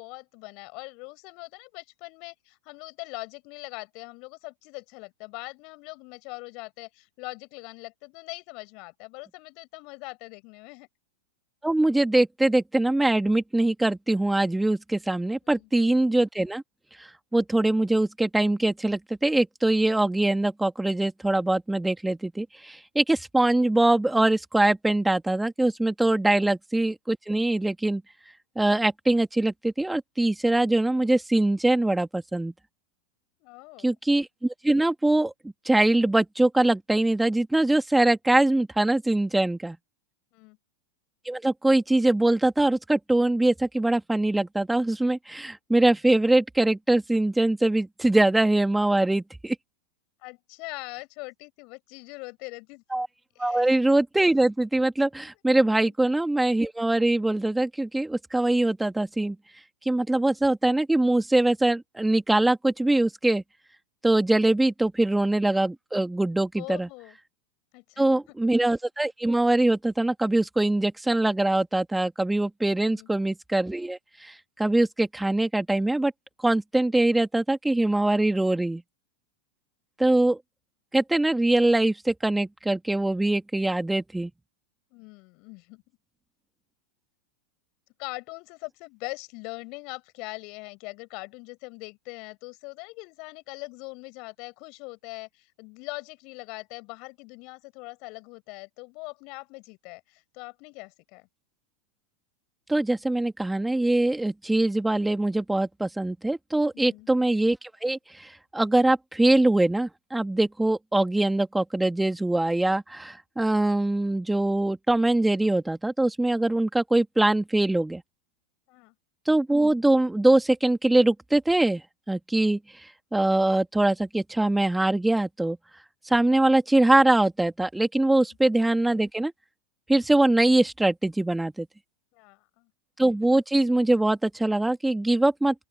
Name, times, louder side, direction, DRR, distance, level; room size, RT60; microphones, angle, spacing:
voice 1, 0.0-10.9 15.5-15.7 33.4-33.9 40.3-40.6 50.2-52.8 53.3-53.8 55.8-55.9 66.5-67.2 67.7-68.3 72.9-73.1 84.9-85.8 88.0-101.3 106.7-107.1 118.7-118.9 132.1-132.7, left 28 dB, 45° left, 6.1 m, -42 dB
voice 2, 11.6-16.6 17.3-28.0 28.5-32.5 33.8-35.3 35.6-39.8 41.2-49.5 52.9-53.1 53.4-59.4 59.8-63.4 64.0-66.9 68.0-76.1 76.4-78.8 80.0-80.4 80.9-84.3 102.7-118.0 119.3-121.8 122.1-125.6 126.0-129.3 129.9-131.7 133.0-135.7, right 2 dB, 5° right, 3.1 m, -23 dB
open air
figure-of-eight pair, 90°, 0 cm